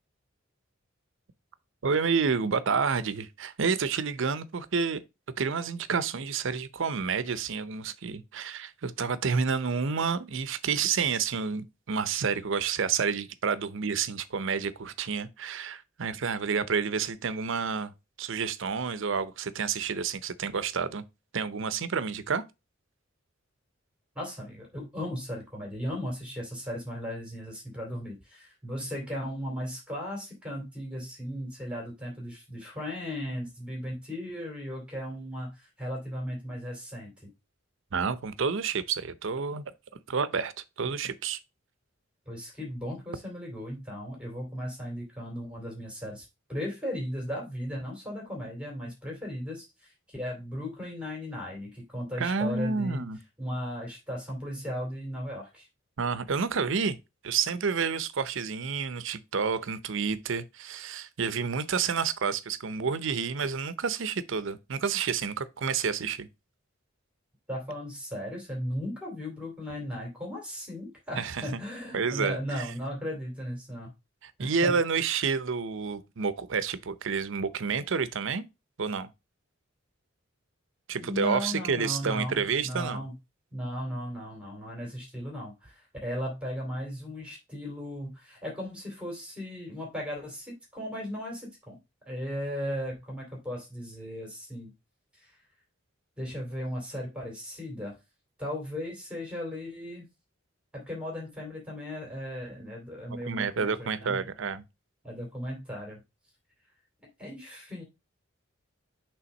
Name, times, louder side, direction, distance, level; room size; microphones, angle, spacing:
voice 1, 1.8-5.0 5.4-17.9 18.2-21.0 21.3-22.4 37.9-39.7 40.1-40.5 40.8-41.4 52.2-53.2 56.0-57.0 57.2-66.3 71.2-71.6 71.9-72.7 74.2-78.4 78.8-79.1 80.9-83.0 103.3-104.6, right 5 dB, 65° right, 0.6 m, -29 dB
voice 2, 24.1-37.3 42.3-53.0 53.4-55.7 67.5-73.9 74.4-74.8 81.0-83.2 83.5-91.8 92.1-94.7 95.1-95.4 96.2-98.0 98.4-100.1 100.7-104.2 105.0-106.0 107.2-107.8, equal, 5° right, 2.6 m, -36 dB
5.6 x 3.5 x 5.2 m
head